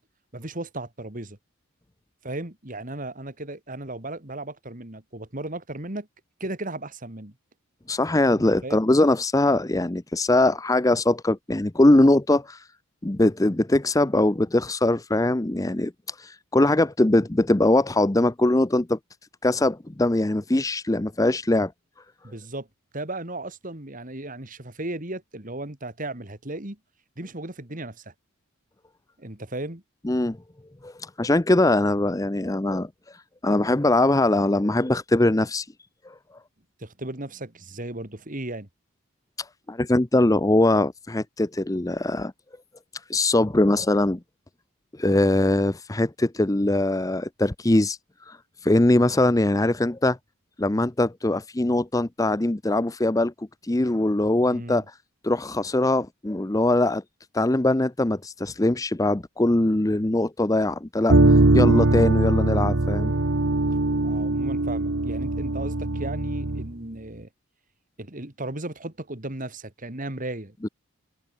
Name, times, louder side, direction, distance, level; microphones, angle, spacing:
voice 1, 0.3-1.4 2.2-6.1 6.4-7.3 8.3-8.8 22.2-22.7 22.9-26.8 27.2-28.1 29.2-29.8 31.7-31.8 36.8-38.7 54.5-54.8 64.0-67.3 68.0-70.7, right 2 dB, 40° right, 2.5 m, -35 dB
voice 2, 7.9-12.6 13.0-19.0 19.4-21.7 30.0-30.4 30.8-32.9 33.4-35.7 36.0-36.1 39.4-42.3 43.1-44.2 44.9-48.0 48.3-48.4 48.6-50.2 50.6-54.9 55.2-57.0 57.3-63.1 70.6-70.7, left 2 dB, 15° left, 0.6 m, -22 dB
sound 1, 61.1-66.7, right 2 dB, 60° right, 1.2 m, -21 dB
head